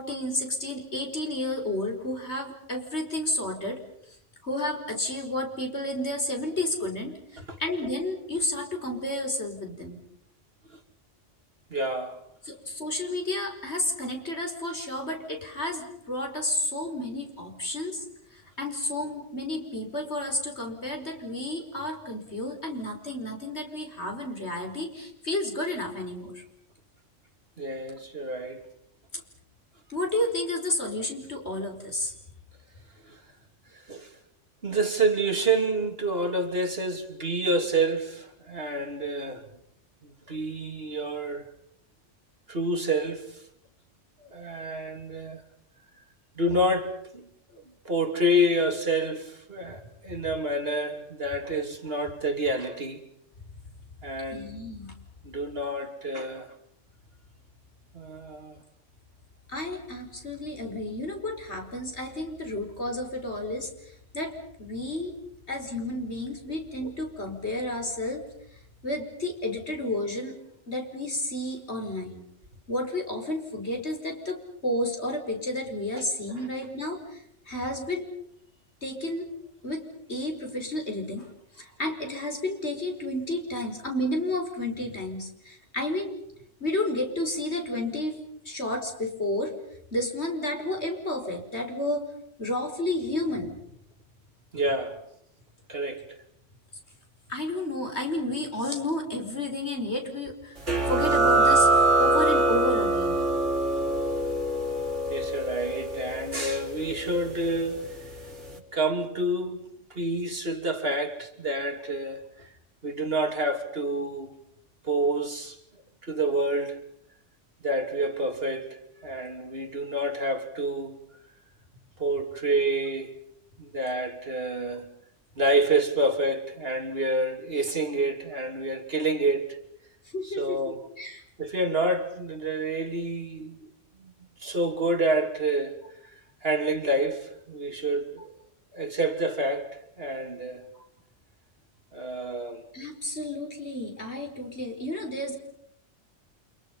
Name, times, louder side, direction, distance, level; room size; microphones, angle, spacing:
voice 1, 0.0-3.8 4.1-4.2 4.4-10.0 12.4-26.4 29.9-32.1 49.6-49.8 54.3-55.0 59.5-65.2 65.5-68.2 68.5-70.4 70.7-72.2 72.7-78.1 78.8-79.3 79.6-86.1 86.6-89.6 89.9-92.1 92.4-93.6 97.3-100.6 100.9-101.7 102.0-103.3 130.1-131.2 142.7-145.4, left 1 dB, 60° left, 5.5 m, -31 dB
voice 2, 11.7-12.2 27.6-28.7 33.1-33.2 33.7-34.1 34.6-39.5 40.0-41.4 42.5-43.4 44.2-45.4 46.3-53.0 54.0-54.5 55.2-56.5 57.9-58.6 75.9-76.0 94.5-95.0 95.7-96.2 105.1-107.9 108.7-109.6 109.9-112.5 112.8-114.4 114.8-115.6 116.0-116.8 117.6-121.0 122.0-123.1 123.6-124.9 125.3-129.6 130.2-130.8 131.4-133.7 134.0-134.1 134.4-135.8 136.1-138.3 138.7-140.6 141.9-142.7, right 1 dB, 50° right, 3.4 m, -28 dB
Tanpura note Low C sharp, 100.7-107.9, right 2 dB, 70° right, 4.5 m, -24 dB
29.5 x 28.0 x 5.6 m
omnidirectional pair, 1.3 m